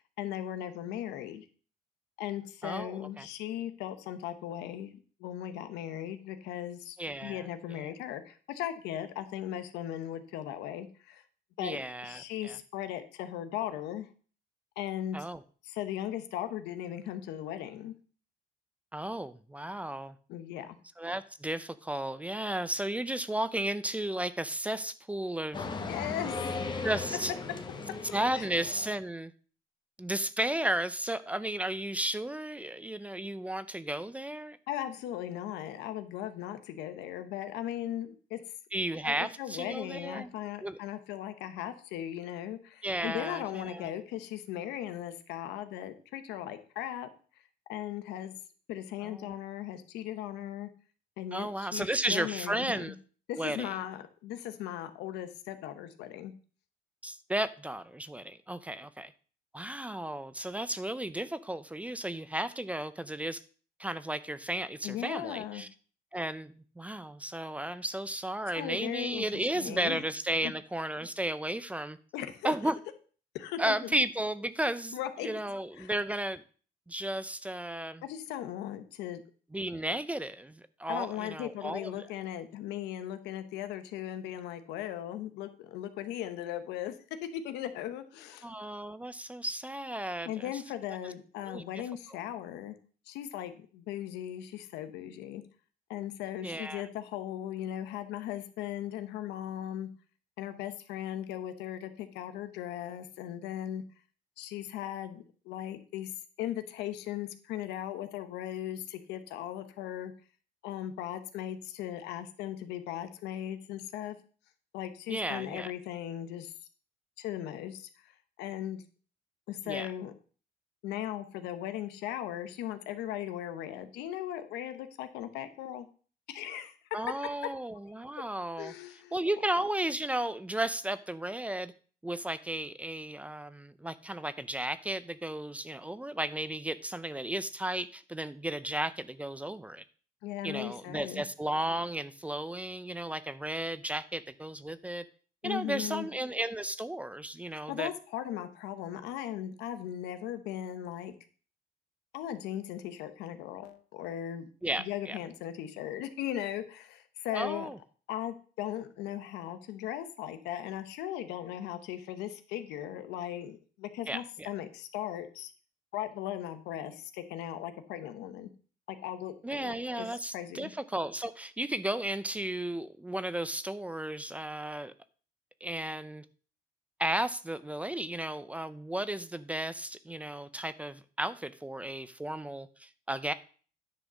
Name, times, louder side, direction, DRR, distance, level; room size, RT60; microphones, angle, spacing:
voice 1, 0.2-1.4 2.2-7.0 7.2-11.2 11.6-14.1 14.8-15.3 15.6-17.9 20.3-20.8 25.8-26.5 28.4-28.5 34.7-38.4 39.0-47.1 47.7-48.3 48.7-50.7 51.2-52.9 53.3-56.3 64.8-65.6 68.5-70.0 70.4-70.5 72.1-72.5 73.3-73.9 74.9-75.3 75.8-75.9 78.0-79.2 80.9-86.9 87.2-88.5 90.2-92.7 93.1-95.4 95.9-99.9 100.4-103.8 104.4-106.1 106.4-110.1 110.6-114.2 114.7-116.5 117.2-118.8 119.5-120.1 120.8-125.9 126.3-127.3 128.6-129.2 140.2-141.2 145.4-146.1 147.5-151.1 152.1-154.5 154.8-157.7 158.1-165.5 165.9-168.5 168.9-170.1 170.3-170.7, left 11 dB, 90° left, 10 dB, 0.9 m, -38 dB
voice 2, 2.6-3.3 7.0-7.9 11.6-12.6 15.1-15.4 18.9-20.2 21.0-25.7 26.8-27.3 28.1-29.3 30.0-34.6 38.7-40.3 40.6-40.8 42.8-43.9 49.0-49.3 51.3-53.0 53.3-53.8 57.0-59.1 59.5-63.4 63.8-65.7 66.1-72.0 72.4-72.8 73.6-76.4 76.9-78.0 79.5-81.9 88.4-90.6 91.0-91.1 91.5-91.8 96.4-96.8 115.1-115.7 119.7-119.9 126.9-128.7 129.1-131.7 132.0-139.8 140.4-145.0 145.4-147.9 154.6-155.2 157.3-157.8 164.1-164.5 169.4-174.9 175.6-176.3 177.0-183.3, right 1 dB, 10° right, 14 dB, 0.5 m, -34 dB
sound 1, 25.5-29.0, left 4 dB, 25° left, 1.0 m, -37 dB
9.9 x 4.0 x 6.2 m, 0.40 s
cardioid pair, 110°, 17 cm